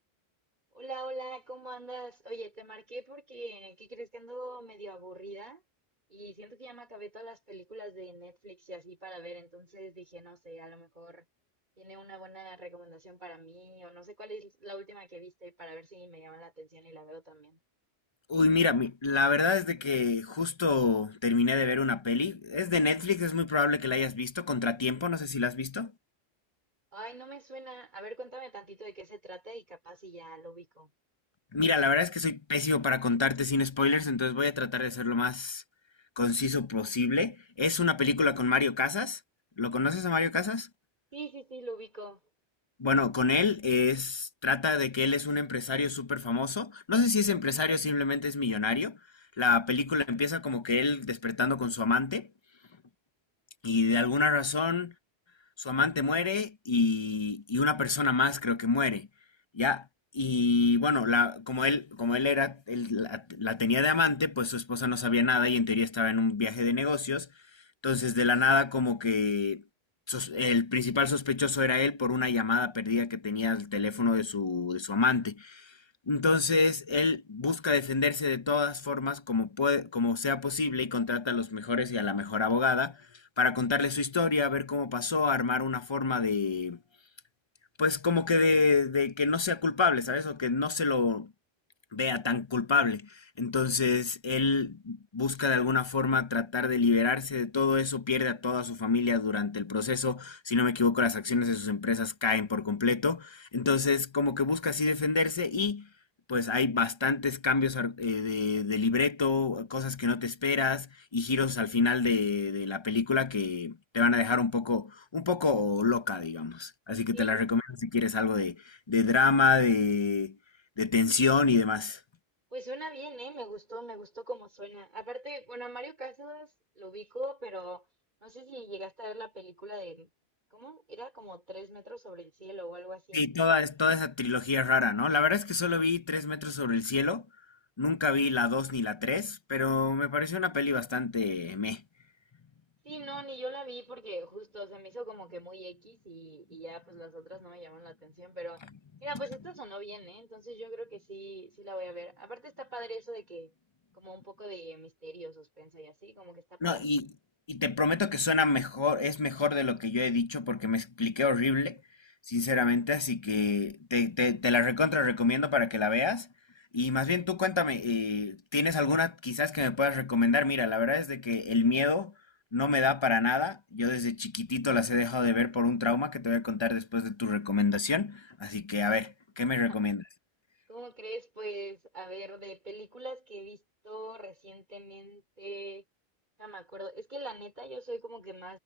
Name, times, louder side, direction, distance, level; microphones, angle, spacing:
voice 1, 0.7-5.6 6.1-11.2 11.8-17.6 26.9-30.9 41.1-42.2 117.1-117.4 122.5-126.5 126.8-127.8 128.2-130.1 130.5-133.2 142.8-148.6 149.0-153.5 154.0-156.8 179.5-179.8 180.7-185.8 186.4-188.6, right 1 dB, 45° right, 4.6 m, -43 dB
voice 2, 18.3-25.9 31.5-35.6 36.2-39.2 39.6-40.7 42.8-49.0 49.4-52.3 53.6-54.9 55.6-59.1 59.5-59.8 60.1-67.3 67.8-69.6 70.1-75.7 76.1-83.0 83.4-86.8 87.8-91.3 91.9-105.9 106.3-120.3 120.8-122.0 133.1-137.2 137.8-141.8 156.6-157.1 157.5-161.8 162.3-166.3 166.7-172.1 172.5-180.0, left 4 dB, 30° left, 0.7 m, -27 dB
omnidirectional pair, 1.1 m